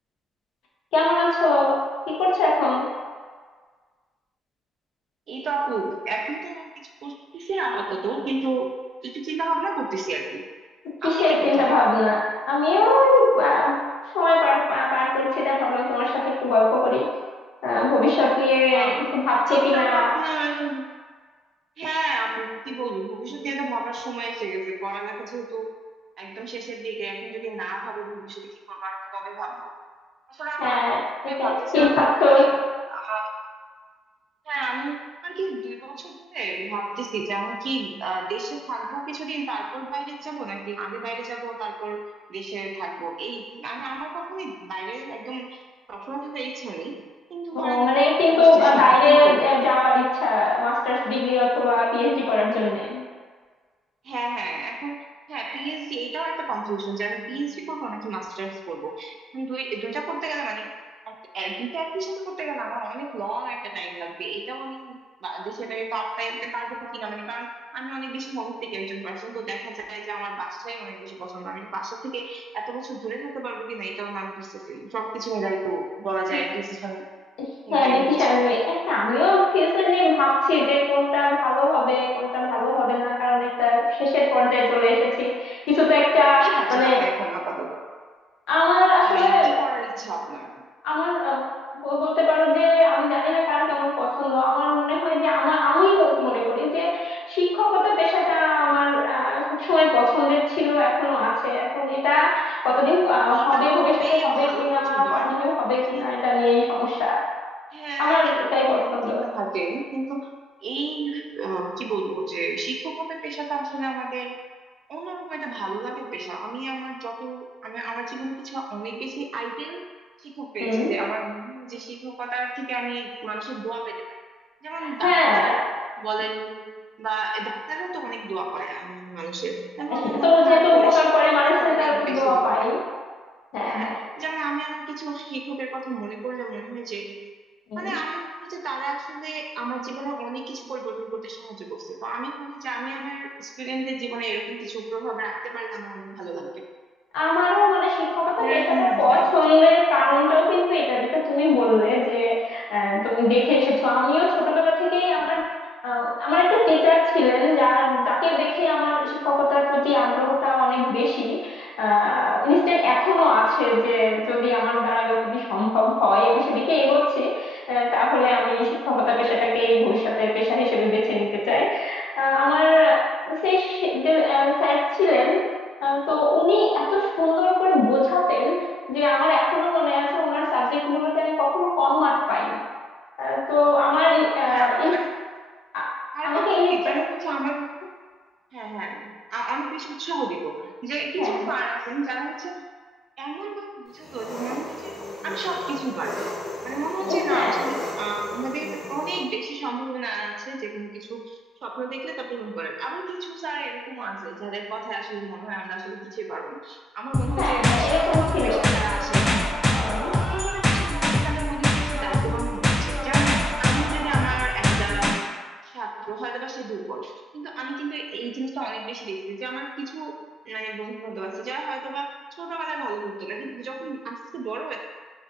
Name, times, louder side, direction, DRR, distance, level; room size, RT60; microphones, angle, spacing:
voice 1, 0.9-2.9 11.0-13.8 14.1-17.0 17.6-20.1 30.6-32.4 47.5-53.0 77.7-87.0 88.5-89.5 90.8-91.4 91.8-107.2 108.0-109.2 120.6-120.9 124.8-125.6 130.2-132.8 133.5-133.9 137.7-137.9 147.1-155.4 155.8-175.4 175.8-178.6 178.9-182.6 183.2-184.9 185.7-185.8 186.2-186.7 191.2-191.4 197.1-197.6 207.4-208.6 209.8-210.1, left 2 dB, 90° left, -3 dB, 0.6 m, -20 dB
voice 2, 5.3-6.7 7.0-10.5 11.0-11.8 18.7-20.9 21.8-25.7 26.2-29.7 30.3-32.5 32.9-33.3 34.5-45.6 45.9-48.1 48.4-49.7 54.0-55.0 55.3-60.7 61.1-77.0 77.7-78.3 86.4-88.0 89.0-90.6 103.3-106.1 107.7-110.3 110.6-114.4 114.9-119.8 120.2-124.0 124.6-125.6 126.0-132.7 133.6-137.3 137.7-146.7 148.3-149.6 184.4-185.1 186.1-187.7 188.5-192.6 193.2-194.9 195.2-196.3 196.6-209.5 210.2-215.3 215.6-224.8, right 3 dB, 60° right, 2 dB, 0.3 m, -31 dB
Engine, 193.9-199.2, left 1 dB, 55° left, 1.1 m, -35 dB
sound 1, 207.1-215.1, left 1 dB, 20° left, 0.4 m, -24 dB
2.5 x 2.4 x 2.4 m, 1.5 s
cardioid pair, 90°, 0 cm